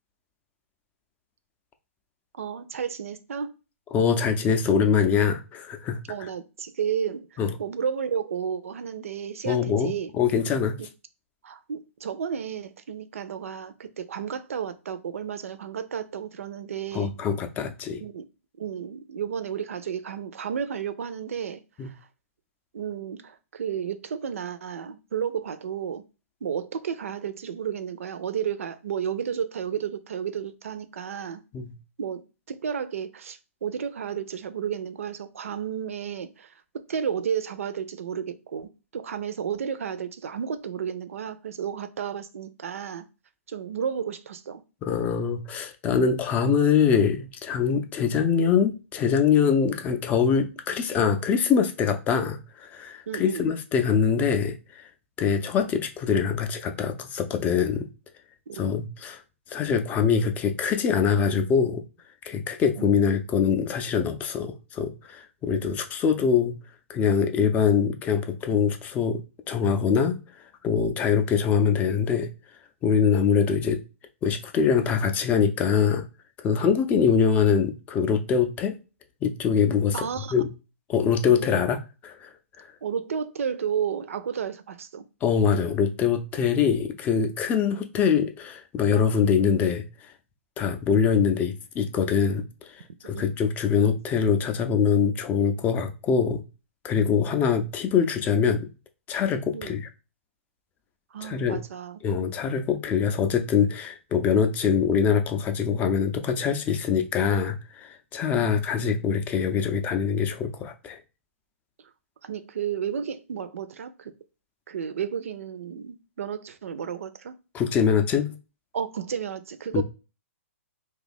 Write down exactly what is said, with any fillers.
어, 잘 지냈어? 어, 잘 지냈어. 오랜만이야. 어, 나 지금 어, 뭐 물어보려고 하는데 시간 어, 뭐? 되지? 어, 괜찮아. 음, 저번에 들으니까 너가 그때 괌 갔다 왔다고, 얼마 전에 괌 갔다 왔다고 어, 들었는데, 감 갔다 왔지. 음, 음, 요번에 우리 가족이 괌, 괌을 가려고 하는데, 음, 음, 그 유튜브나 블로그 봐도 뭐 어떻게 가야 될지를 모르겠는 거야. 어디를 가, 뭐 여기도 좋다, 여기도 좋다, 여기도 좋다 하니까, 음. 뭐 특별하게 어디를 가야 될지 잘 모르겠는 거야. 그래서 괌에 호텔을 어디에 잡아야 될지도 모르겠고 또 괌에서 어디를 가야 될지도 아무것도 모르겠는 거야. 그래서 너가 갔다 와봤으니까 좀 물어보고 싶었어. 어, 나는 괌을 장, 재작년? 재작년, 한 겨울, 크리스, 아, 크리스마스 때 갔다. 응, 응, 크리스마스 때 갔는데, 그때 처갓집 식구들이랑 같이 갔다 왔었거든. 응, 그래서 사실 괌이 그렇게 크지 않아가지고, 그렇게 크게 응, 고민할 거는 사실은 없어. 그래서 우리도 숙소도 그냥 일반, 그냥 보통 숙소 정하거나, 뭐 자유롭게 정하면 되는데, 우리는 아무래도 이제 뭐 식구들이랑 다 같이 가니까, 그 한국인이 운영하는 그 롯데호텔? 이쪽에 묵었었거든. 아, 어, 롯데호텔 알아? 어, 롯데호텔도 아고다에서 봤어. 어, 맞아요. 롯데호텔이 그 큰 호텔 막 여러 군데 있는데, 다 몰려 있는 데 있, 있거든. 그래서 응, 그쪽 주변 호텔로 찾아보면 좋을 것 같고, 그리고 하나 팁을 주자면 차를 꼭 응. 빌려. 아, 차를, 맞아. 어, 차를 꼭 빌려서 어쨌든 뭐 면허증 우리나라 거 가지고 가면은 똑같이 할 수 있으니까 차 가지고 이렇게 여기저기 다니는 게 좋을 것 같아. 아니 그 외국인 뭐 뭐더라? 그 그 외국인 면허증을 뭐라고 하더라? 국제 면허증? 어, 국제 면허증. 그거 응.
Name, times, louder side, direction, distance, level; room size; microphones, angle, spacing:
voice 1, 2.4-3.5 6.1-10.1 11.4-17.1 18.0-18.3 18.6-22.0 22.7-26.0 26.4-31.4 32.0-43.0 43.5-44.6 53.1-53.4 58.5-58.7 62.8-62.9 65.5-65.7 79.9-80.3 81.3-81.6 82.8-85.0 93.0-93.3 99.5-99.8 101.1-102.0 108.3-108.5 112.2-114.1 114.7-117.3 118.7-119.8, right 7 dB, 70° right, 0.5 m, -32 dB
voice 2, 3.9-6.0 7.4-7.5 9.5-10.8 16.9-18.0 21.8-21.9 31.5-31.7 44.8-54.8 55.2-57.9 58.5-59.2 59.5-61.8 62.3-66.5 66.9-69.2 69.5-70.2 70.6-72.3 72.8-73.8 74.2-76.0 76.4-78.7 79.2-80.1 80.3-80.5 80.9-81.8 82.0-82.3 82.6-82.7 85.2-89.8 90.6-96.4 96.8-98.7 99.1-99.8 101.2-101.6 102.0-111.0 117.5-118.3 119.7-119.8, left 6 dB, 20° left, 0.4 m, -23 dB
2.7 x 2.3 x 4.1 m
hypercardioid pair, 130°, 8 cm